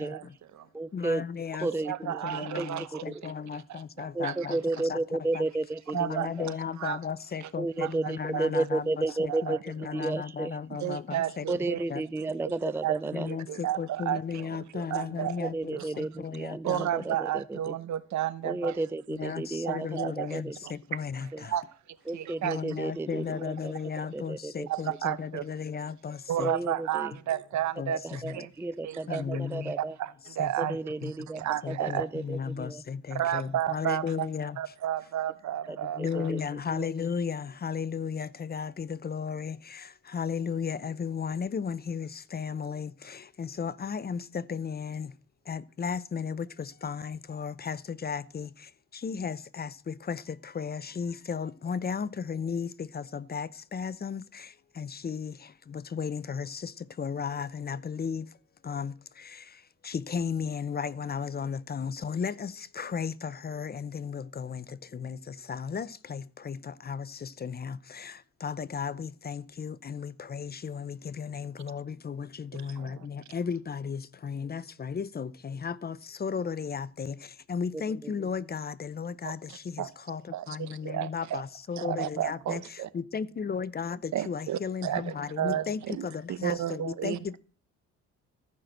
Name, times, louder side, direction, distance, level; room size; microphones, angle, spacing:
voice 1, 0.0-0.4 0.9-1.7 2.0-4.6 4.8-5.4 5.9-11.5 11.9-12.0 13.1-16.9 19.1-21.6 22.4-26.5 27.8-28.4 29.1-29.7 30.4-31.3 31.6-34.7 35.7-45.2 45.4-58.4 58.6-87.4, left 6 dB, 30° left, 0.7 m, -35 dB
voice 2, 0.7-1.2 1.6-2.2 2.6-2.7 2.9-3.2 4.1-6.5 7.6-10.6 11.5-13.3 15.4-17.8 18.4-20.6 21.3-21.4 22.1-24.7 26.4-27.1 27.9-29.9 30.6-32.8 35.7-36.4 36.7-36.9 77.7-78.3, right 2 dB, 10° right, 0.5 m, -33 dB
voice 3, 1.9-4.3 5.9-6.3 6.8-7.0 7.8-7.9 8.3-8.4 9.3-9.6 10.0-10.1 10.8-11.8 12.2-12.3 12.8-13.0 13.3-14.5 14.7-15.9 16.6-18.7 19.2-19.3 19.6-20.3 21.4-21.6 22.1-22.6 24.7-25.4 26.3-28.5 28.8-30.9 31.3-32.1 33.1-34.3 34.6-36.3 72.8-73.1 79.2-79.4 79.8-79.9 80.3-81.4 81.8-82.9 84.1-87.4, right 12 dB, 70° right, 1.0 m, -32 dB
14.0 x 6.0 x 7.9 m
cardioid pair, 90°, 30 cm